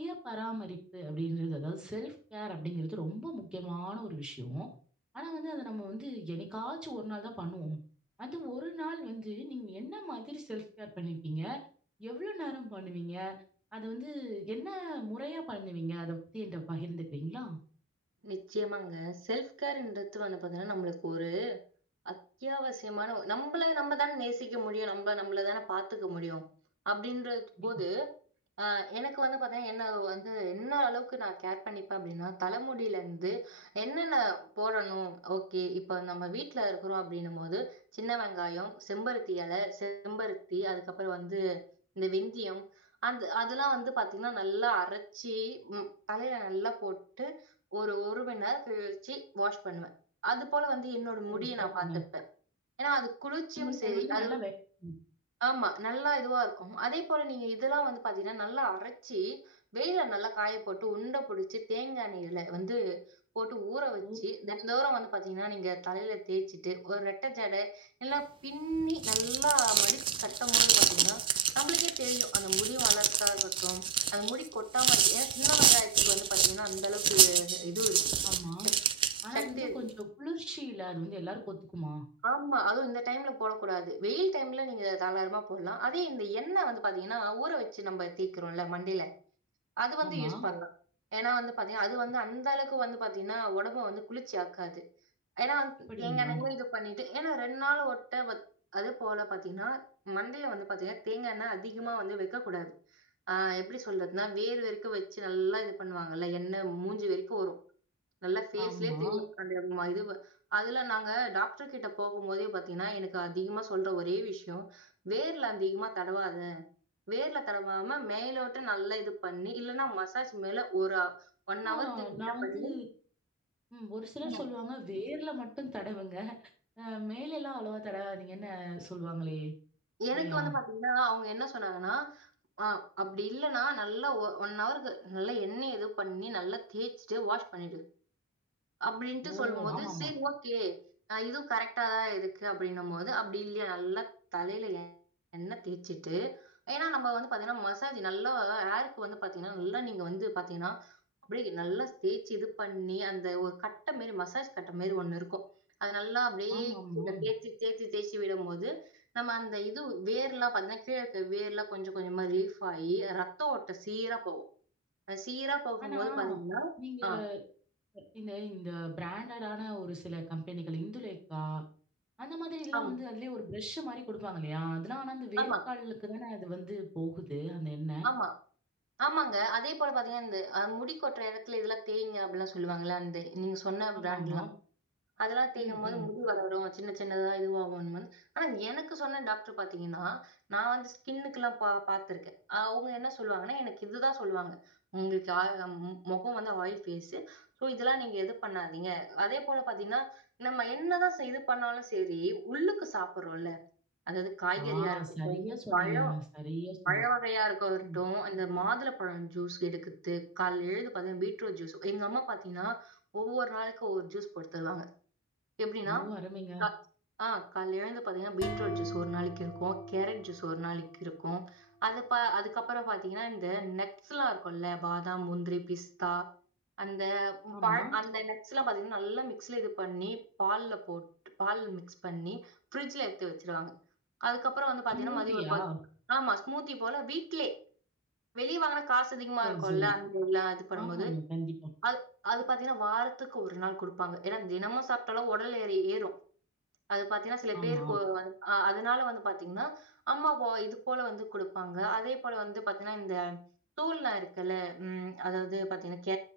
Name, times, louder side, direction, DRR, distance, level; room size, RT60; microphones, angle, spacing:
voice 1, 0.0-4.7 5.1-7.8 8.2-11.6 12.0-13.4 13.7-17.6 27.6-27.7 51.3-52.0 53.6-54.5 54.8-54.9 64.0-64.2 78.2-78.7 79.2-82.0 90.0-90.5 95.9-96.4 108.6-109.3 121.6-122.9 123.7-126.4 126.8-129.5 130.1-130.6 139.2-140.1 156.5-157.3 165.8-166.4 166.8-167.4 167.9-171.6 172.2-178.1 183.9-184.5 185.6-186.1 204.6-207.0 207.8-208.0 215.8-216.7 227.5-227.9 234.9-235.8 239.4-239.9 240.7-241.7 247.5-248.0, right 1 dB, 5° right, -1 dB, 1.8 m, -39 dB
voice 2, 18.2-21.6 22.0-22.1 22.4-26.4 26.9-28.1 28.6-37.6 37.9-41.6 42.0-42.6 43.0-47.3 47.7-49.9 50.2-51.8 52.1-52.2 52.8-54.4 55.4-59.4 59.7-63.0 63.3-73.8 74.1-78.0 79.3-79.7 82.2-89.1 89.8-90.7 91.1-94.8 95.4-98.4 98.7-99.8 100.1-102.7 103.3-107.5 108.2-110.2 110.5-116.6 117.1-121.1 121.5-122.7 124.2-124.4 130.0-132.3 132.6-137.8 138.8-140.7 141.1-144.0 144.3-144.9 145.3-146.3 146.7-150.9 151.3-155.4 155.8-156.7 157.0-158.8 159.1-164.4 165.1-166.7 167.0-167.2 172.7-172.9 175.4-175.6 178.0-178.3 179.0-184.5 185.2-192.2 192.5-194.5 194.9-200.0 200.4-203.6 204.1-205.0 205.2-206.1 206.9-214.8 215.6-216.1 216.6-216.7 217.2-226.2 226.8-231.0 231.4-233.7 234.2-235.6 236.1-237.5 238.3-241.1 241.8-242.0 242.2-246.1 246.9-253.4 253.8-256.2, right 2 dB, 70° right, 6 dB, 1.2 m, -33 dB
sound 1, 68.8-79.4, right 9 dB, 25° right, 0.3 m, -27 dB
sound 2, 218.4-221.2, right 1 dB, 90° left, 1.1 m, -41 dB
9.9 x 6.9 x 2.7 m, 0.42 s
head